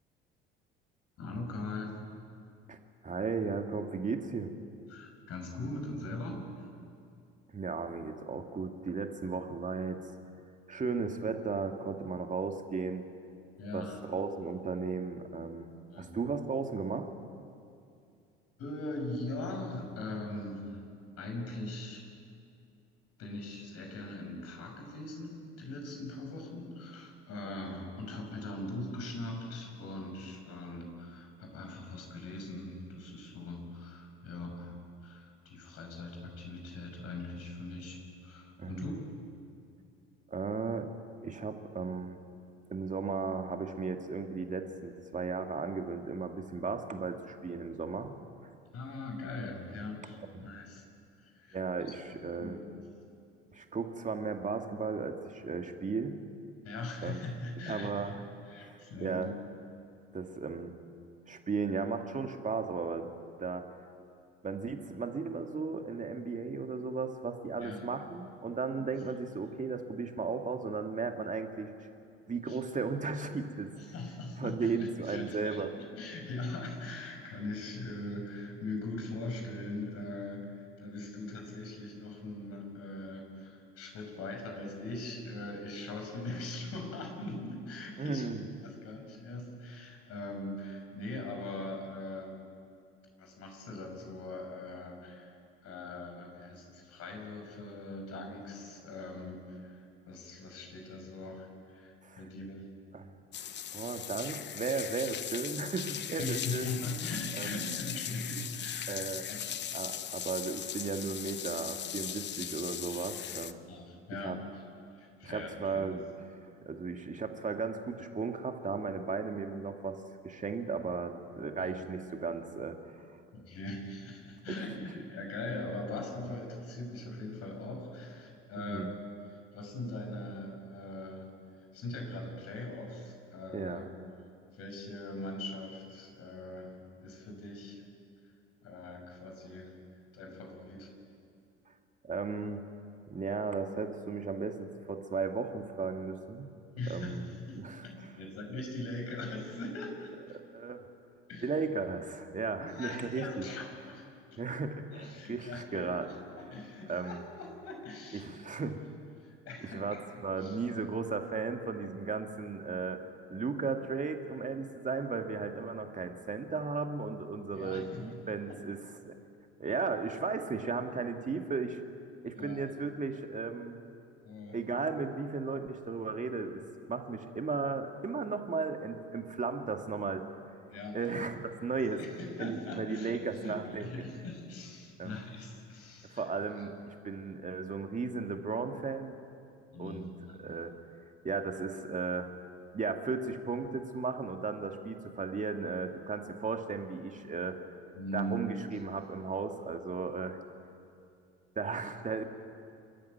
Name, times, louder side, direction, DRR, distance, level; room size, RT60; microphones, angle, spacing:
voice 1, 1.2-2.0 4.9-6.6 10.9-11.1 13.6-14.0 15.9-16.1 18.6-20.8 21.2-22.0 23.2-34.8 35.0-38.9 48.7-50.8 51.2-51.6 52.2-52.6 56.6-58.0 58.5-59.2 67.6-67.8 72.5-72.6 73.8-75.6 76.0-88.3 88.6-92.4 93.2-95.4 95.6-102.7 106.2-109.4 113.7-114.4 114.9-116.0 121.6-121.8 123.3-131.3 131.7-133.9 134.5-137.8 138.6-139.8 140.1-140.9 146.8-150.4 151.3-151.5 152.6-154.0 154.3-154.4 154.9-158.6 159.2-159.8 160.4-160.6 167.5-168.0 172.3-172.6 174.2-174.6 180.7-181.1 181.9-186.3 186.5-186.7 189.7-190.4 197.9-198.3 202.2-202.3, left 2 dB, 50° left, 3 dB, 6.2 m, -41 dB
voice 2, 3.0-4.5 7.5-10.0 10.7-13.0 13.7-13.8 14.1-15.7 16.0-17.1 38.6-39.0 40.3-40.9 41.2-42.2 42.7-48.5 50.3-50.4 51.5-52.6 53.5-56.2 57.0-57.2 57.7-58.2 58.6-59.3 60.1-60.7 61.3-63.1 63.4-63.7 64.4-71.7 72.3-73.7 74.4-75.7 88.0-88.5 102.0-102.2 102.9-103.1 103.7-106.7 107.3-107.6 108.9-109.2 109.7-113.6 114.2-114.4 115.2-116.0 116.6-120.0 120.2-122.8 128.6-128.9 133.5-133.9 142.0-142.6 143.1-146.5 146.9-148.1 150.3-150.8 151.4-153.4 154.4-156.0 156.9-157.2 158.1-158.8 159.7-160.0 160.2-163.0 163.3-168.8 169.0-169.2 169.6-171.8 172.2-173.8 174.5-176.6 176.9-180.2 180.9-182.0 182.4-183.9 185.0-185.2 186.1-189.1 189.8-190.1 190.4-190.7 191.2-192.3 192.7-197.6 198.1-200.4 201.6-202.2, right 4 dB, 25° right, 5 dB, 2.3 m, -35 dB
sound 1, 103.3-113.5, left 10 dB, 35° left, 1.0 m, -39 dB
28.5 x 14.0 x 9.4 m, 2.5 s
figure-of-eight pair, 60°, 31 cm